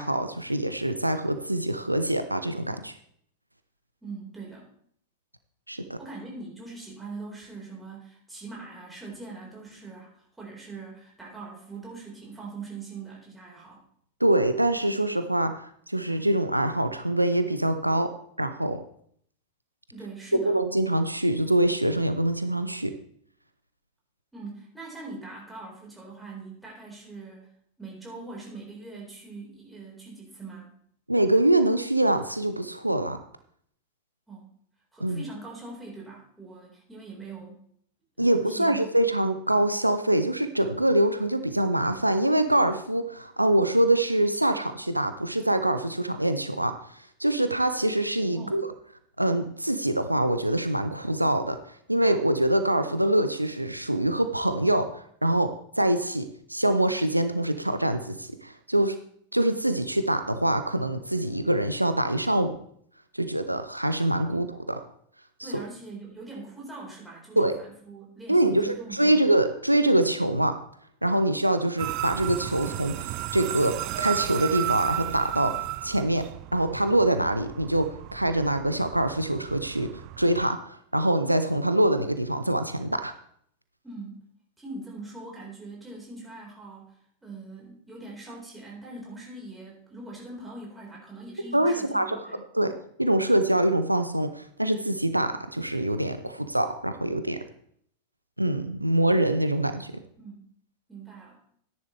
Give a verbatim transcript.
好就是也是在和自己和解吧，这种感觉。嗯，对的。是的。我感觉你就是喜欢的都是什么骑马呀、射箭啊，都是或者是打高尔夫，都是挺放松身心的这些爱好。对，但是说实话，就是这种爱好成本也比较高，然后对，是的。也不能经常去，就作为学生也不能经常去。嗯，那像你打高尔夫球的话，你大概是每周或者是每个月去一呃去几次吗？每个月能去一两次就不错了。哦，很非嗯。常高消费，对吧？我因为也没有呃也不算是体验过。非常高消费，就是整个流程就比较麻烦。因为高尔夫，呃，我说的是下场去打，不是在高尔夫球场练球啊。就是它其实是一个，哦。嗯，自己的话，我觉得是蛮枯燥的。因为我觉得高尔夫的乐趣是属于和朋友，然后在一起消磨时间，同时挑战自己。就是就是自己去打的话，可能自己一个人需要打一上午，就觉得还是蛮孤独的。对，所而且有有点枯燥，是吧？就是对。反复练习同一因为你就是个动作。追这个追这个球嘛，然后你需要就是把这个球从这个开球的地方，然后打到前面，然后它落在哪里，你就开着那个小高尔夫球车去追它，然后你再从它落的那个地方再往前打。嗯，听你这么说，我感觉这个兴趣爱好，嗯，有点烧钱，但是同时也如果是跟朋友一块儿打，可能也是一种社交，对不对？对，一种社交，一种放松，但是自己打就是有点枯燥，然后有点嗯磨人那种感觉。嗯，明白了。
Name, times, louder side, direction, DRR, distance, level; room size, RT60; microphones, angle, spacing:
voice 1, 0.0-2.9 5.7-6.0 14.2-18.1 18.4-18.8 20.5-22.9 31.1-33.2 35.0-35.2 38.2-48.7 49.2-51.6 51.9-55.5 55.8-58.9 59.3-62.6 63.1-64.8 67.4-67.6 68.3-70.6 71.0-75.6 75.8-76.3 76.5-83.1 91.5-92.2 92.5-92.7 93.0-97.4 98.4-100.0, right 1 dB, 85° right, 9 dB, 0.6 m, -24 dB
voice 2, 4.0-4.7 6.0-13.8 19.9-20.6 24.3-27.5 27.8-30.7 34.3-34.5 34.9-37.6 38.2-38.9 48.3-48.6 65.4-69.2 83.8-84.2 84.6-92.4 100.2-100.4 100.9-101.4, right 3 dB, 5° right, -4 dB, 4.7 m, -42 dB
sound 1, 71.8-80.4, right 17 dB, 40° right, 0.4 m, -34 dB
13.5 x 10.0 x 3.3 m, 0.64 s
figure-of-eight pair, 90°, 0 cm